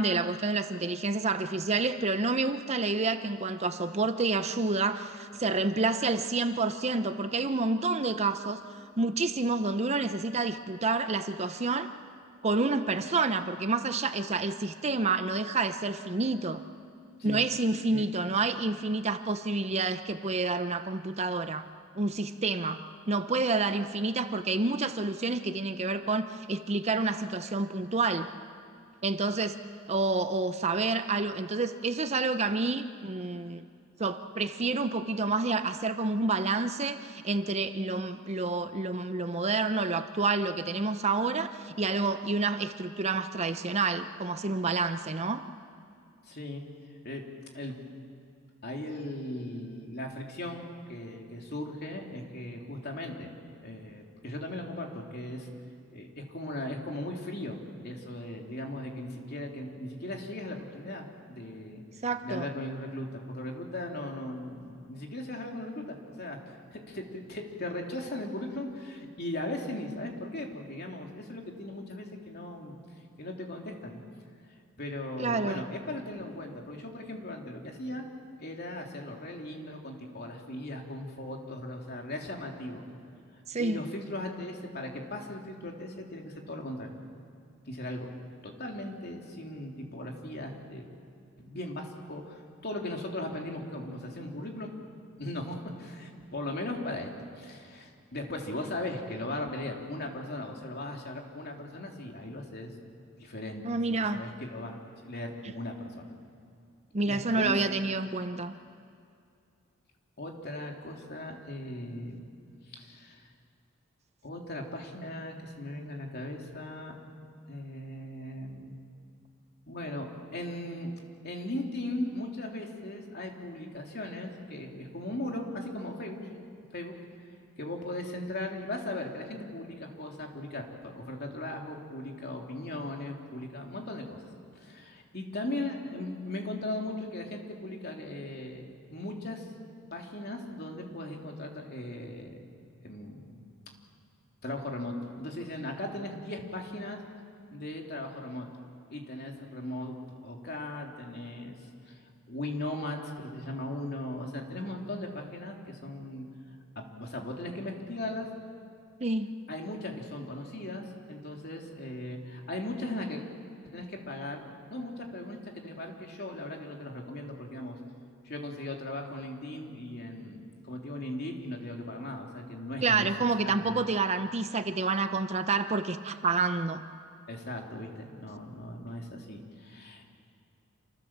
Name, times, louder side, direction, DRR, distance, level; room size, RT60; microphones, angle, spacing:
voice 1, 0.0-8.6 9.0-11.9 12.4-16.6 17.2-21.7 22.0-22.8 23.1-28.3 29.0-29.6 29.9-33.6 34.0-45.5 62.0-62.5 75.2-75.7 83.5-83.8 103.6-104.2 106.9-108.5 159.0-159.4 172.8-176.8, right 3 dB, 30° right, 9 dB, 0.8 m, -29 dB
voice 2, 46.3-46.6 47.0-47.3 47.5-47.8 48.6-53.3 53.6-55.5 55.9-57.6 57.8-61.8 62.2-72.8 73.2-74.0 74.8-78.1 78.4-82.9 83.6-87.0 87.7-88.1 88.4-90.8 91.4-94.7 95.2-97.1 97.4-102.7 103.2-106.1 107.0-107.6 110.2-112.3 112.7-113.3 114.2-117.0 117.5-118.7 119.7-120.9 121.2-126.5 126.7-126.9 127.6-134.2 134.5-139.5 139.9-142.4 142.8-143.4 144.4-147.0 147.5-148.5 148.9-151.6 151.9-152.0 152.3-156.3 156.7-158.3 159.5-163.2 163.6-167.8 168.2-173.1 173.4-173.8 177.3-180.1, left 1 dB, 50° left, 1 dB, 3.1 m, -38 dB
27.5 x 26.0 x 7.4 m, 2.4 s
head